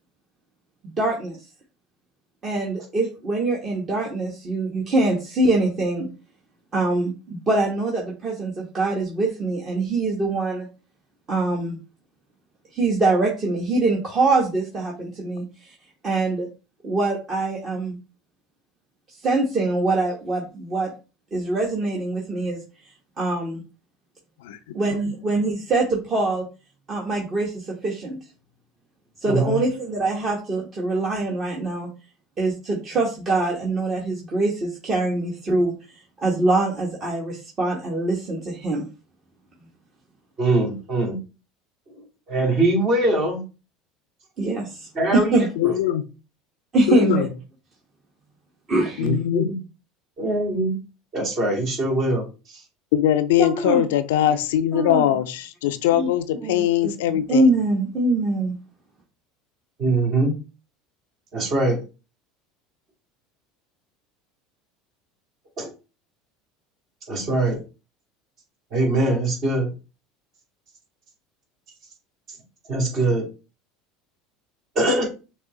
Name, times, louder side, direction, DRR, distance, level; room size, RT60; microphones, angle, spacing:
voice 1, 1.0-1.4 2.4-6.1 6.7-10.7 11.3-11.8 12.7-15.4 16.0-16.5 16.8-17.9 19.2-20.9 21.3-22.6 23.2-23.6 24.7-26.4 26.9-28.2 29.2-31.9 32.4-35.7 36.2-38.9 44.4-44.9 45.1-45.5 46.7-47.3 48.7-49.1 53.4-53.8 54.7-55.1 55.9-56.1 56.4-56.9 57.3-58.6, right 2 dB, 35° right, -2 dB, 1.3 m, -23 dB
voice 2, 29.2-29.6 40.4-41.2 41.9-43.4 44.9-45.7 49.0-49.6 50.2-50.8 51.1-52.2 59.8-60.3 61.3-61.8 65.6-65.7 67.1-67.6 68.7-69.7 72.7-73.3 74.8-75.0, right 2 dB, 50° right, 0 dB, 2.4 m, -22 dB
voice 3, 45.6-46.0 46.9-47.3 49.0-49.5 52.9-57.5, left 11 dB, 75° left, 11 dB, 0.5 m, -21 dB
6.1 x 2.1 x 3.8 m, 0.32 s
hypercardioid pair, 75°, 0 cm